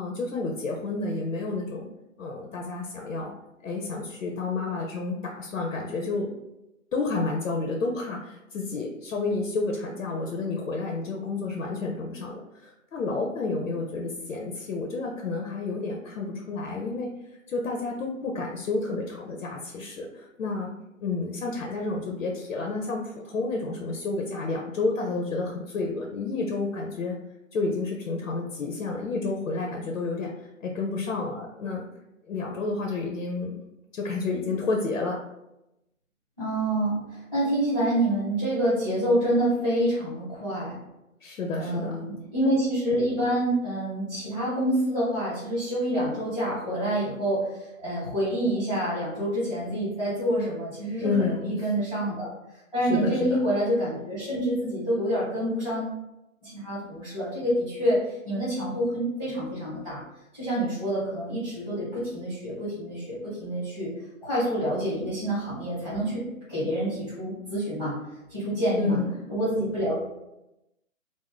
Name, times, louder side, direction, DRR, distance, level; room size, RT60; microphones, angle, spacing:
voice 1, 0.0-1.9 2.2-3.3 3.6-6.3 6.9-17.1 17.5-20.7 21.0-27.2 27.5-30.3 30.6-31.8 32.3-33.5 33.9-35.2 41.2-42.0 51.0-51.7 52.8-53.4 68.8-69.2, left 3 dB, 75° left, 1 dB, 0.6 m, -30 dB
voice 2, 36.4-40.8 41.6-52.3 52.7-55.9 56.4-60.0 60.3-63.9 64.2-68.0 68.3-69.0 69.3-69.9, right 1 dB, 5° left, -14 dB, 0.8 m, -27 dB
2.5 x 2.0 x 3.5 m, 0.90 s
hypercardioid pair, 165°, 41 cm